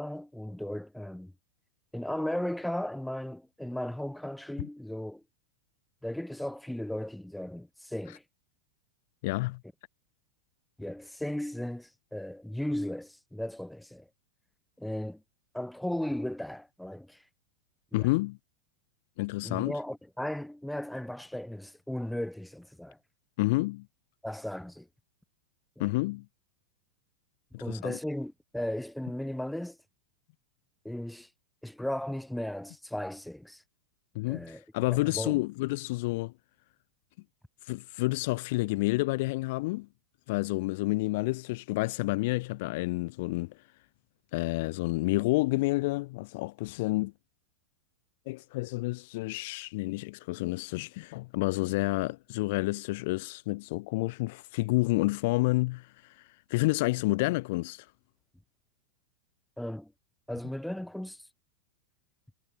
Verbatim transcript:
und dort ähm, in Amerika, in mein, in mein Home Country, so, da gibt es auch viele Leute, die sagen Think. Ja. Ja, Thinks sind uh, useless. That's what they say. And I'm totally with that. Like, mhm. Interessant. Mehr als, ein, mehr als ein Waschbecken ist unnötig sozusagen. Mhm. Das sagen sie. Mhm. Und deswegen, äh, ich bin Minimalist. Ich, ich brauche nicht mehr als zwei Sinks. Mhm. Äh, Aber würdest du, würdest du so, würdest du auch viele Gemälde bei dir hängen haben? Weil so, so minimalistisch, du weißt ja bei mir, ich habe ja ein, so ein, äh, so ein Miro-Gemälde, was auch ein bisschen expressionistisch, nee, nicht expressionistisch, aber so sehr surrealistisch ist mit so komischen Figuren und Formen. Wie findest du eigentlich so moderne Kunst? Ähm, also moderne Kunst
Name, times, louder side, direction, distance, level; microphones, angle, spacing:
voice 1, 0.0-1.3 1.9-5.2 6.0-8.2 10.8-14.1 14.8-15.2 15.5-17.2 17.9-18.1 19.4-23.0 24.2-24.9 25.8-25.9 27.6-29.8 30.8-31.3 31.6-33.6 34.3-34.6 34.9-35.4 59.6-59.9 60.3-61.2, left 1 dB, ahead, 7.4 m, -36 dB
voice 2, 9.2-9.6 17.9-18.4 19.2-19.8 23.4-23.9 25.8-26.3 27.5-28.0 34.1-36.3 37.6-39.9 40.3-43.6 44.3-47.1 48.3-57.9, left 22 dB, 50° left, 2.1 m, -29 dB
figure-of-eight pair, 90°, 0 cm